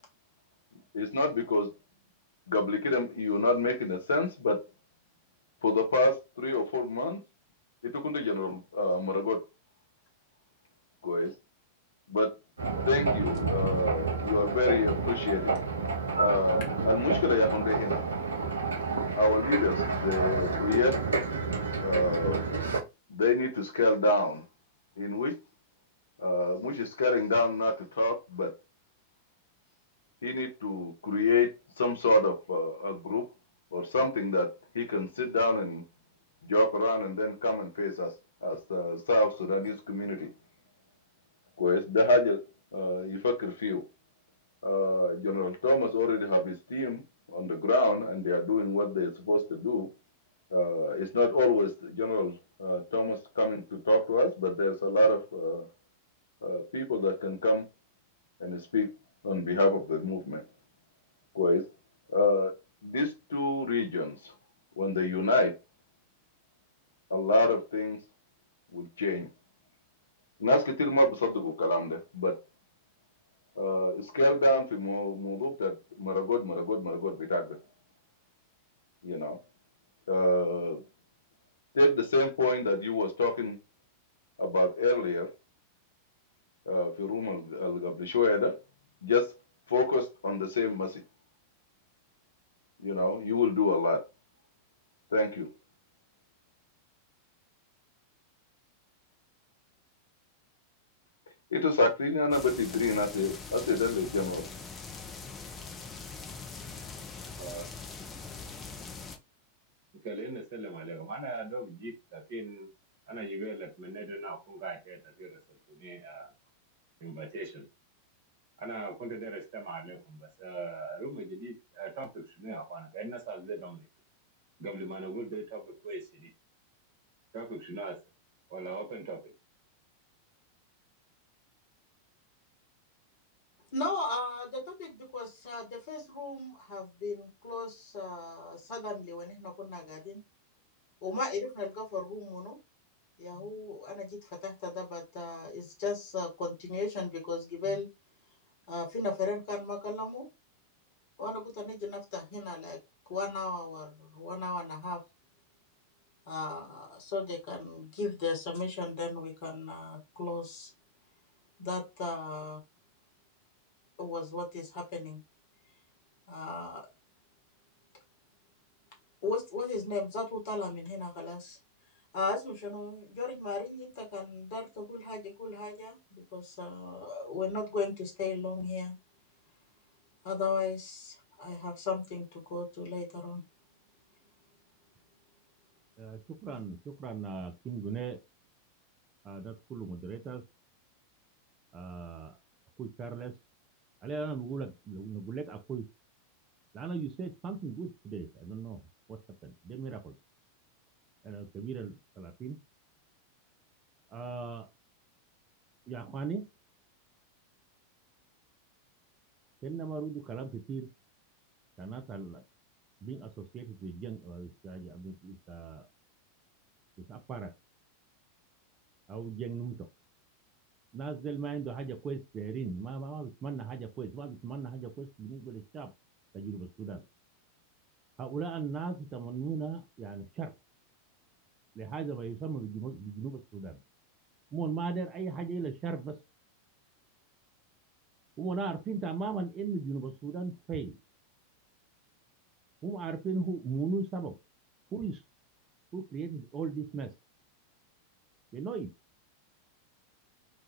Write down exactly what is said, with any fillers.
It's not because قبل كده you're not making a sense, but for the past three or four months, it took the General uh, Maragot. Guys. But thank you. Uh, you are very appreciated. Uh, المشكلة يا أخوان هنا. Our leaders, they, yet, uh, they need to scale down. In which, uh, which is scaling down not to talk, but he need to create some sort of uh, a group or something that he can sit down and joke around and then come and face us as the South Sudanese community. كويس ده حاجة يفكر فيه. Uh, General Thomas already have his team on the ground and they are doing what they're supposed to do. Uh, it's not always General uh, Thomas coming to talk to us, but there's a lot of uh, uh, people that can come and speak on behalf of the movement. Quite. Uh, these two regions, when they unite, a lot of things will change. ناس كتير ما بيصدقوا الكلام ده, but uh, scale down في موضوع بتاع مراقود مراقود مراقود بتاعك ده. You know, uh, take the same point that you was talking about earlier uh, في روم اللي قبل شوية ده, just focus on the same message. You know, you will do a lot. Thank you. It was actually أنا بدي ترين أتى أتى ده للجمهور. خلينا نسلم عليهم. أنا دوب جيت لكن أنا جبت أتمنى إن أكون قاعد كده في رسالتني invitation. أنا كنت داير أستمع عليكم بس روم جديد topic شنو يا أخوانا؟ كأن نسأل زي دومينيك قبل ما نقول ده topic كويس جديد. topic شنو هذا؟ ولا open topic؟ No, uh, the topic because uh, the first room have been closed uh, suddenly when احنا كنا قاعدين وما عرفنا نلقى في الروم منو يا هو أنا جيت فتحت ده but uh, it's just a continuation because قبل uh, في نفرين كان ما كلموا وأنا قلت نيجي نفتح هنا like one hour or one hour and a half uh, so they can give their submission then we can uh, close that uh, was what is happening. Uh, what what his name? Zatu طلع من هنا خلاص. آه اسمه شنو؟ جورج مارين أنت كان دار تقول حاجة كل حاجة because uh, we're not going to stay long here. Otherwise, I have something to go to later on. Uh, شكرا شكرا كيم جوني. ده كله moderators. أخوي كارلس. علي أنا بقول لك نقول لك أخوي لأنه you said something good today. I don't know what happened. ده miracle. أنا كبير الثلاثين. آه يا أخواني كنا ما ردوا كلام كتير كانت ال being associated with young with with uh, with apparat أو young نمتو. ناس دل ما عنده حاجة كويس دايرين ما ما بيتمنى حاجة كويس ما بيتمنى حاجة كويس بالنسبة للشعب تجربة السودان. هؤلاء الناس يتمنون يعني الشر لحاجة ما يسمى بجنوب السودان. هم ما داير أي حاجة إلا الشر بس. هم عارفين تماما إن جنوب السودان فين. هم عارفين هو منو سبب. Who is who created all this mess. They know it.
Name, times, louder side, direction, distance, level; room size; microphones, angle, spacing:
voice 1, 0.9-1.7 2.5-4.6 5.6-7.2 7.9-9.4 11.0-11.3 12.1-12.3 12.9-15.5 16.2-18.0 19.2-21.0 21.8-22.5 23.1-24.4 25.0-25.3 26.2-28.5 30.2-31.5 31.8-33.2 33.7-34.5 34.7-35.8 36.5-38.1 38.4-40.3 41.6-42.4 42.7-43.8 44.6-47.0 47.3-49.9 50.5-52.3 52.6-55.6 56.4-57.6 58.4-58.9 59.2-60.4 61.3-61.6 62.1-62.5 62.8-64.2 64.8-65.5 67.1-68.0 68.7-69.3 70.4-72.3 73.6-77.6 79.0-79.4 80.1-80.8 81.7-83.6 84.4-85.3 86.7-88.5 89.0-89.3 89.7-91.0 92.8-94.0 95.1-95.5 101.5-104.5, left 2 dB, 70° left, 0.7 m, -27 dB
sound 1, 12.6-22.8, right 4 dB, 75° right, 0.6 m, -30 dB
sound 2, 102.3-109.2, left 4 dB, 20° left, 0.6 m, -43 dB
voice 2, 107.4-107.7 110.0-112.7 113.1-115.4 115.7-116.3 117.0-117.7 118.6-123.9 124.6-126.3 127.3-128.0 128.5-129.3, right 2 dB, 55° right, 1.2 m, -40 dB
voice 3, 133.7-140.2 141.0-142.6 143.2-147.9 148.7-150.3 151.2-152.8 153.1-155.0 156.3-160.7 161.6-162.6 164.0-165.2 166.3-166.8 169.2-171.6 172.1-179.0 180.2-183.4 186.5-186.6, left 3 dB, 50° left, 1.3 m, -36 dB
voice 4, 186.0-188.2 189.2-190.4 191.7-192.3 192.8-193.3 194.0-195.8 196.7-198.8 199.1-200.1 201.2-202.6 204.1-204.7 205.9-206.5 209.6-210.9 211.8-212.4 213.0-215.8 217.1-217.5 219.1-219.9 220.9-225.9 226.3-227.0 228.2-230.5 231.8-233.8 234.5-236.2 238.4-240.9 242.8-244.3 244.9-245.2 245.9-247.1 248.5-248.9, right 5 dB, 30° right, 0.5 m, -38 dB
2.9 x 2.3 x 2.9 m
figure-of-eight pair, 90°, 0 cm